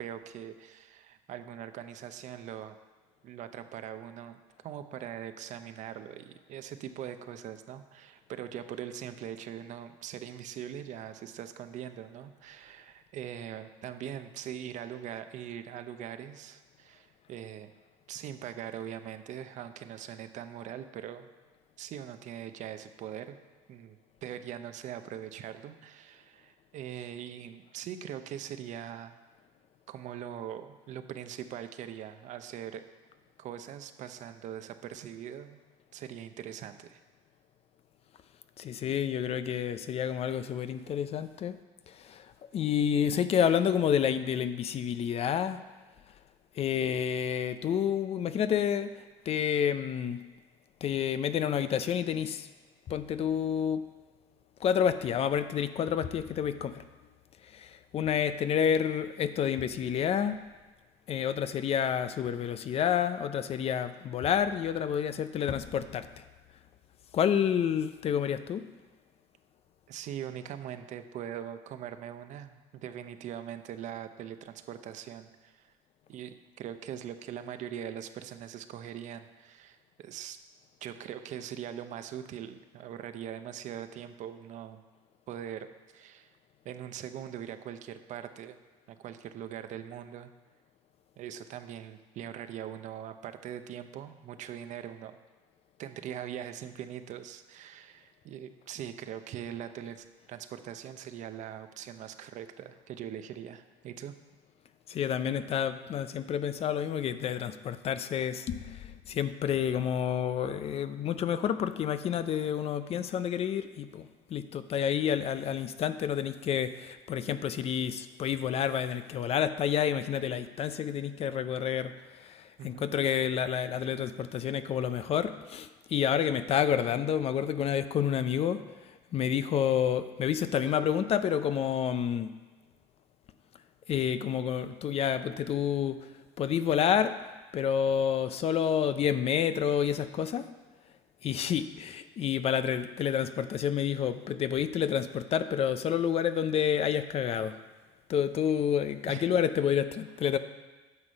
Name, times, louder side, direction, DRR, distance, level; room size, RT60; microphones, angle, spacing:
voice 1, 0.0-2.8 3.2-17.7 18.1-21.3 21.8-23.4 23.7-29.2 29.9-32.8 33.4-35.6 35.9-37.0 69.9-75.7 76.1-80.4 80.8-84.8 85.3-86.3 86.6-88.6 88.9-90.3 91.2-95.2 95.8-104.1 122.6-122.9 149.1-149.3, right 10 dB, 60° right, 9 dB, 0.7 m, -42 dB
voice 2, 38.6-41.6 41.9-45.6 46.5-50.2 50.8-52.5 52.9-53.9 54.6-56.8 57.4-60.4 61.1-66.2 67.1-68.7 104.9-132.4 133.9-136.1 136.4-140.5 141.2-147.6 148.1-150.4, left 8 dB, 45° left, 12 dB, 0.5 m, -29 dB
9.7 x 6.1 x 5.4 m, 1.3 s
supercardioid pair, 95°, 14 cm